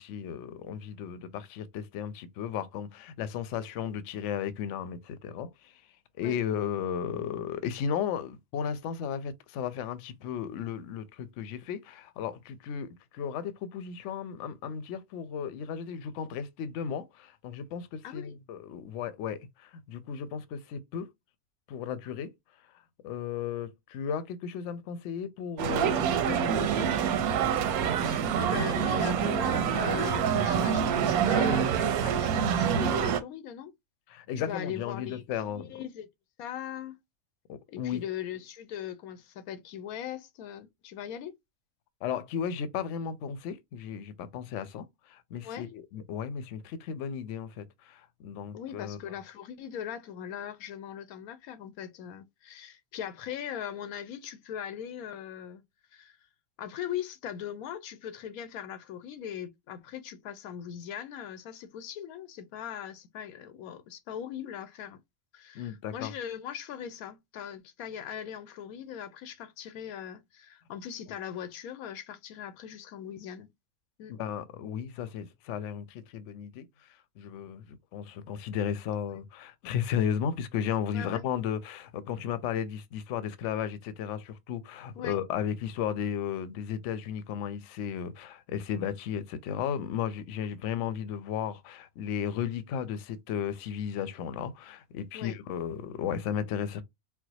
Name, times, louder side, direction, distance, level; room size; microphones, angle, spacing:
voice 1, 0.0-5.7 6.2-21.1 21.7-22.3 23.0-26.9 34.1-35.7 37.5-38.0 42.0-49.2 65.5-66.1 74.1-76.7 77.2-96.8, left 8 dB, 65° left, 0.8 m, -34 dB
voice 2, 18.0-18.3 28.0-33.7 34.4-36.1 36.4-37.0 37.7-41.4 45.4-45.7 48.5-55.6 55.9-56.2 56.6-65.0 65.3-73.5 74.0-74.1 80.9-81.2 84.9-85.2 95.1-95.4, left 9 dB, 90° left, 1.1 m, -40 dB
sound 1, 25.6-33.2, right 8 dB, 90° right, 1.1 m, -26 dB
4.5 x 2.0 x 2.7 m
omnidirectional pair, 1.5 m